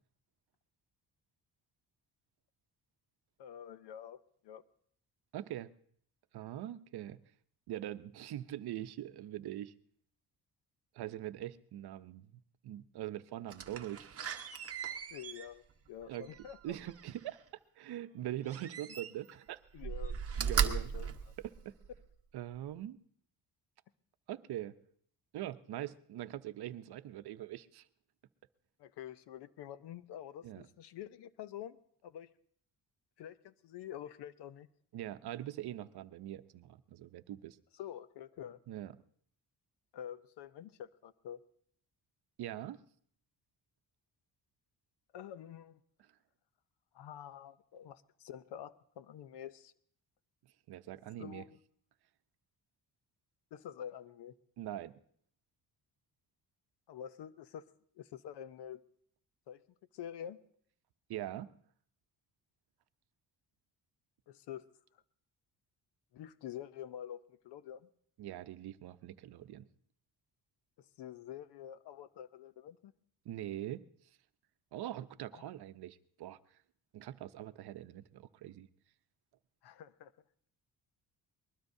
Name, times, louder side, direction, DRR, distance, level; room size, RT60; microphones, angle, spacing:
voice 1, 3.4-4.6 15.1-15.6 15.9-16.6 19.7-21.1 28.8-32.3 33.2-34.7 37.7-38.6 39.9-41.4 45.1-45.8 46.9-49.7 51.2-51.6 53.5-54.3 56.9-57.6 58.0-58.8 59.5-59.6 59.9-60.4 64.3-64.6 66.1-67.9 70.8-72.9 75.3-75.4 79.6-80.1, left 10 dB, 80° left, 15 dB, 0.8 m, -47 dB
voice 2, 5.3-5.7 6.3-7.2 7.7-9.7 10.9-14.2 16.1-16.3 16.6-17.4 17.8-19.6 20.4-20.9 21.6-21.7 22.3-23.0 24.3-24.7 25.3-27.9 30.4-30.6 34.9-37.6 38.7-38.9 42.4-42.8 50.7-51.4 54.6-55.0 61.1-61.5 68.2-69.7 73.2-73.8 74.7-76.4 76.9-78.7, right 13 dB, 70° right, 12 dB, 0.7 m, -42 dB
Slam, 13.5-17.3 18.5-19.4 19.8-22.0 22.5-22.6, right 7 dB, 35° right, 1.0 m, -37 dB
22.5 x 20.5 x 2.7 m, 0.62 s
cardioid pair, 110°, 40 cm